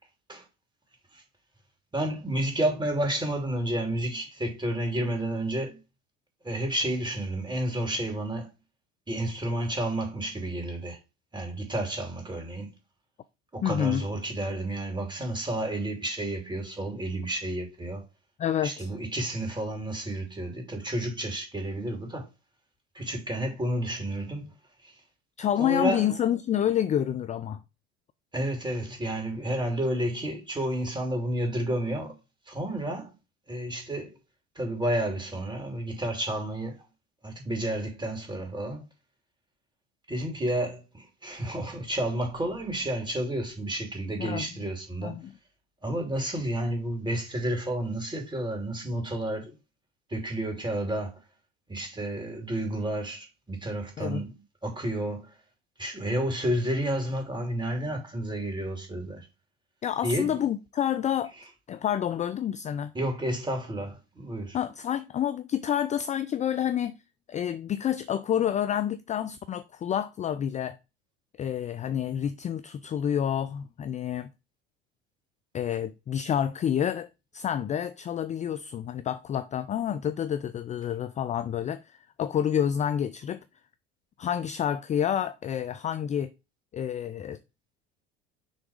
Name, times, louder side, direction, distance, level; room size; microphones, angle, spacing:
voice 1, 1.9-5.8 6.4-8.5 9.1-11.0 11.3-12.7 13.5-18.0 18.6-22.3 22.9-24.5 24.8-24.9 25.6-26.1 28.3-32.1 32.5-33.1 33.5-34.2 34.6-36.8 37.2-38.9 40.1-45.2 45.8-49.6 50.1-51.2 51.7-54.3 54.6-55.3 55.8-59.2 60.0-60.4 62.9-64.6, right 1 dB, 15° right, 2.8 m, -31 dB
voice 2, 13.6-14.1 18.4-18.9 25.4-27.6 44.2-44.5 45.0-45.3 54.0-54.2 59.8-61.3 61.7-62.9 64.5-66.9 67.3-70.8 71.4-74.3 75.5-77.1 77.3-83.4 84.2-86.3 86.7-87.4, left 9 dB, 25° left, 0.4 m, -28 dB
6.5 x 3.5 x 4.9 m
hypercardioid pair, 70°, 30 cm